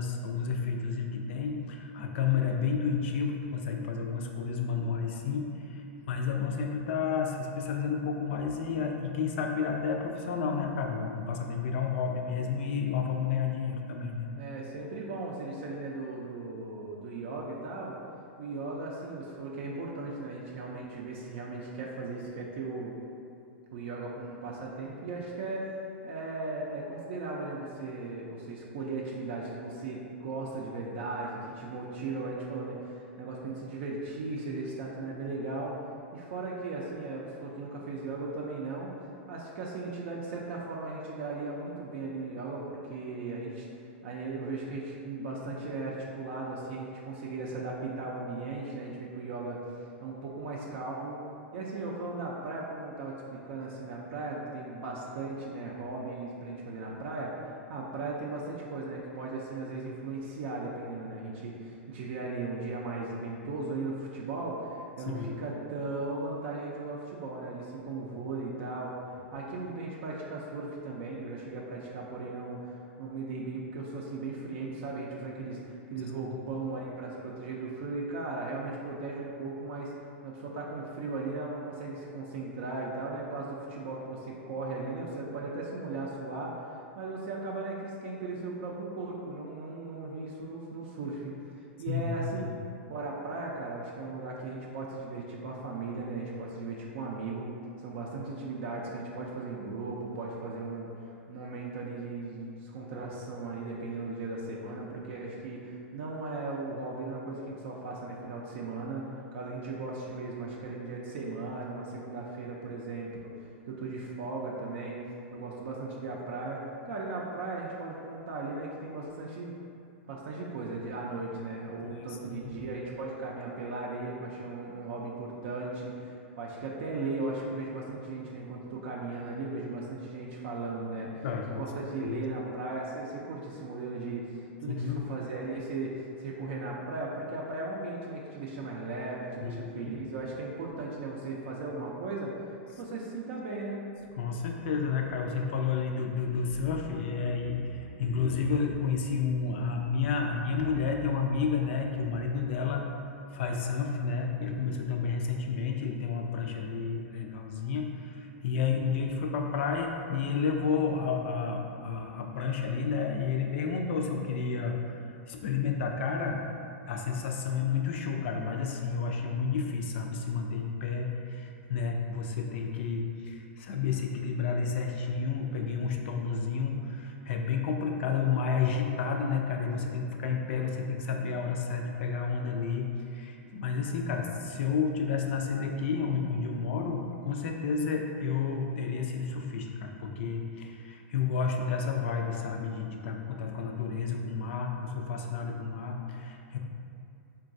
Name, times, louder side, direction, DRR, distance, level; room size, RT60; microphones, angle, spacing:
voice 1, 0.0-14.3 65.1-65.3 76.3-76.4 91.9-92.2 92.4-92.6 121.8-122.5 131.2-131.7 132.0-132.2 134.7-135.0 139.4-139.9 144.1-152.8 153.3-166.4 166.9-196.6, left 5 dB, 60° left, 2 dB, 0.4 m, -31 dB
voice 2, 14.3-18.0 18.4-22.9 23.7-25.7 26.0-35.8 36.1-38.9 39.3-49.6 50.0-51.2 51.5-69.0 69.3-79.9 80.2-92.5 92.9-97.5 97.8-113.3 113.7-115.0 115.3-119.5 120.1-142.3 142.8-143.8, right 3 dB, 65° right, -3 dB, 0.4 m, -37 dB
3.8 x 2.2 x 2.5 m, 2.6 s
hypercardioid pair, 110°, 7 cm